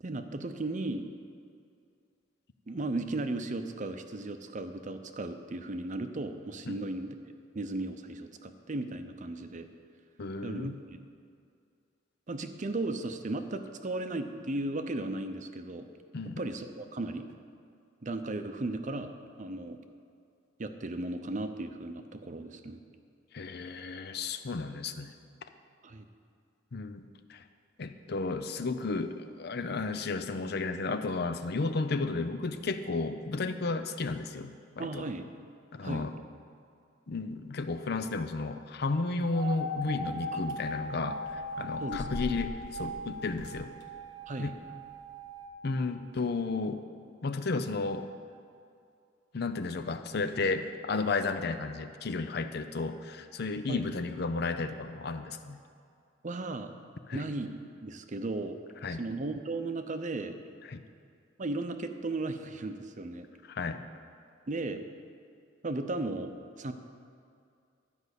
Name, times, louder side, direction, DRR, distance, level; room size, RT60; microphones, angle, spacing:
voice 1, 0.0-1.0 2.7-7.2 7.5-9.7 10.4-10.7 12.3-15.9 16.4-17.3 18.0-19.1 19.4-19.8 20.6-22.8 25.8-26.1 34.8-35.3 35.8-36.1 41.8-42.0 42.3-42.4 44.3-44.5 53.7-53.9 56.2-56.7 57.1-57.5 57.8-58.6 59.0-60.4 61.4-63.3 64.5-64.8 65.6-66.3 66.6-66.7, right 2 dB, 45° right, 8 dB, 0.7 m, -35 dB
voice 2, 10.2-10.8 16.1-16.4 23.3-25.1 26.7-27.0 27.3-27.4 27.8-35.1 35.7-36.1 37.1-43.7 44.4-44.5 45.6-46.8 47.2-48.1 49.3-55.6 57.1-57.2 58.8-59.0 60.6-60.8 63.4-63.8, left 3 dB, 60° left, 9 dB, 0.6 m, -33 dB
sound 1, 39.3-45.5, left 1 dB, 85° left, 1.6 m, -38 dB
12.5 x 5.4 x 8.1 m, 2.4 s
head